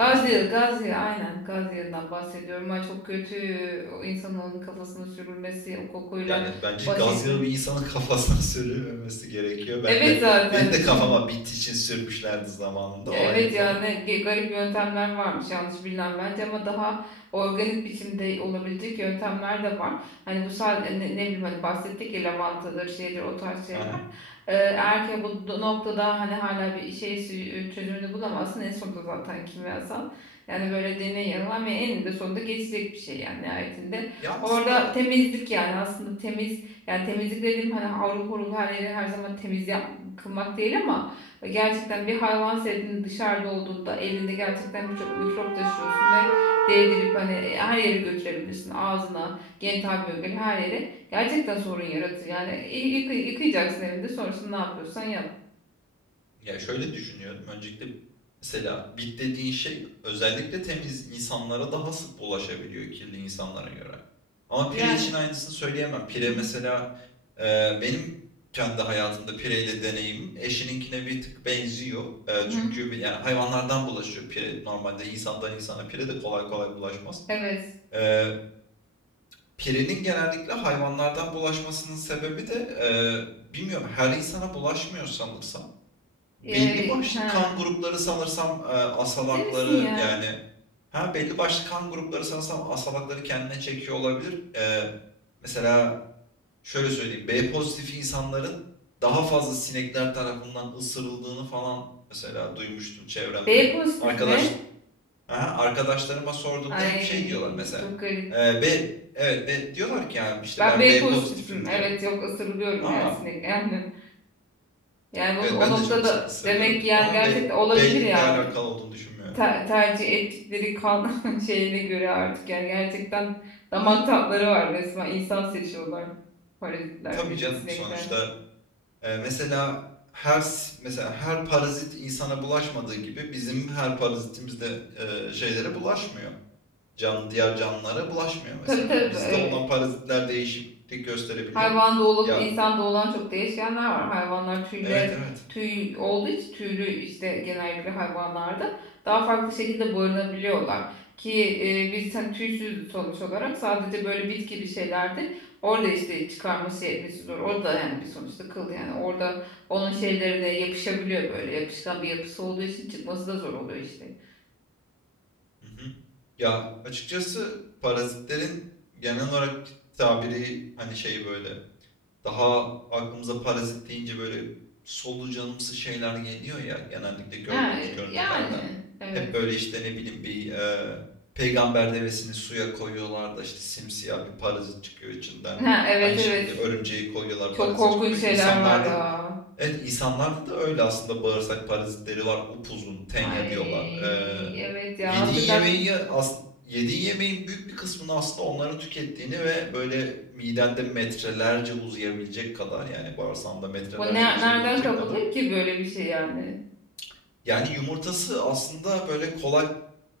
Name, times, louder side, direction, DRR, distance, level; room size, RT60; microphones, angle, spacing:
voice 1, 0.0-6.4 6.9-7.4 9.9-11.1 13.0-23.8 24.1-55.2 64.7-65.0 66.3-66.4 72.5-72.7 77.3-77.6 86.4-87.6 89.3-90.1 103.5-104.5 106.7-108.3 110.6-111.2 111.5-114.1 115.1-116.2 116.4-118.4 119.3-120.2 120.5-126.1 126.6-128.1 138.7-139.5 141.5-164.1 177.5-178.8 179.0-179.3 185.6-186.6 187.5-189.3 193.2-195.6 204.0-206.5, equal, 10° left, -4 dB, 1.9 m, -26 dB
voice 2, 6.3-10.1 10.5-13.7 23.7-24.0 34.2-34.9 56.4-57.9 58.4-63.8 64.5-66.8 67.4-68.1 68.5-71.2 71.4-77.2 77.9-78.3 79.6-85.6 86.4-90.4 90.9-94.9 95.4-95.9 96.6-98.6 99.0-101.8 102.1-103.5 104.0-104.5 105.3-107.8 108.3-108.9 109.1-111.2 111.5-111.8 112.8-113.2 115.4-117.4 117.7-119.4 127.1-128.3 129.0-129.8 130.1-136.3 137.0-141.7 142.2-142.4 144.8-145.3 165.6-165.9 166.4-167.5 167.8-168.6 168.9-169.5 170.0-171.6 172.2-174.4 174.9-178.6 179.1-181.0 181.4-184.7 185.0-185.6 186.0-187.8 188.1-188.9 189.6-194.5 195.0-196.3 196.6-205.2 207.4-209.6, right 1 dB, 40° left, -1 dB, 3.9 m, -28 dB
sound 1, 44.3-48.2, right 9 dB, 75° right, 0.4 m, -25 dB
9.1 x 3.9 x 6.4 m, 0.62 s
head